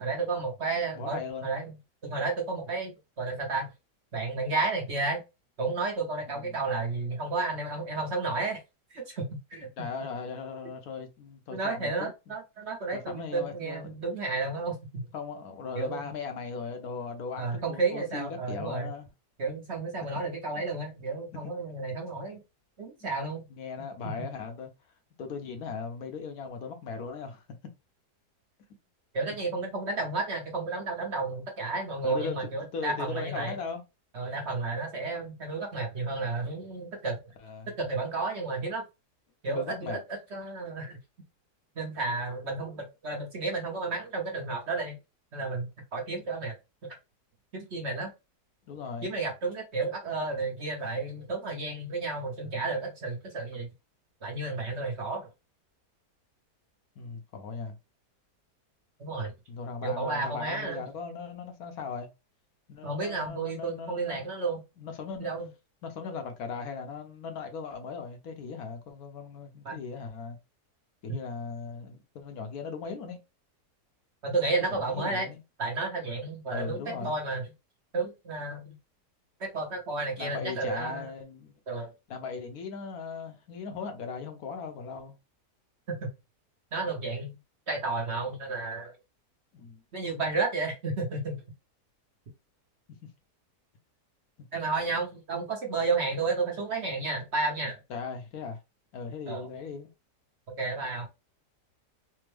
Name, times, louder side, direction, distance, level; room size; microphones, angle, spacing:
voice 1, 0.0-1.7 2.0-2.9 3.2-3.7 4.1-5.2 5.6-8.6 8.9-9.7 11.5-15.1 15.8-16.0 17.4-18.9 19.4-22.4 22.8-23.4 29.1-33.5 34.1-37.2 37.7-38.8 39.4-40.0 40.3-41.0 41.8-45.0 45.3-46.5 47.5-48.1 49.0-53.7 54.2-55.3 59.0-59.3 59.8-60.8 62.8-64.6 65.2-65.5 69.6-69.8 74.2-75.3 75.6-77.5 77.9-78.8 79.4-81.1 81.7-81.9 86.0-86.1 86.7-87.3 87.7-88.9 89.9-91.4 94.5-97.8 99.3-99.5 100.6-101.1, right 3 dB, 50° right, 0.9 m, -32 dB
voice 2, 1.0-1.5 6.4-6.6 9.8-12.3 12.9-14.0 15.1-19.1 20.0-20.1 21.3-21.5 23.5-24.7 25.2-27.4 32.0-33.8 37.4-37.8 39.5-40.0 48.7-49.1 57.0-57.8 59.5-62.1 62.7-64.2 64.8-65.3 65.8-70.4 71.0-73.2 74.6-75.4 76.5-77.2 80.2-81.5 82.1-85.1 89.5-89.8 97.9-98.6 98.9-99.9, left 5 dB, 70° left, 1.2 m, -38 dB
3.4 x 2.1 x 3.2 m
omnidirectional pair, 1.8 m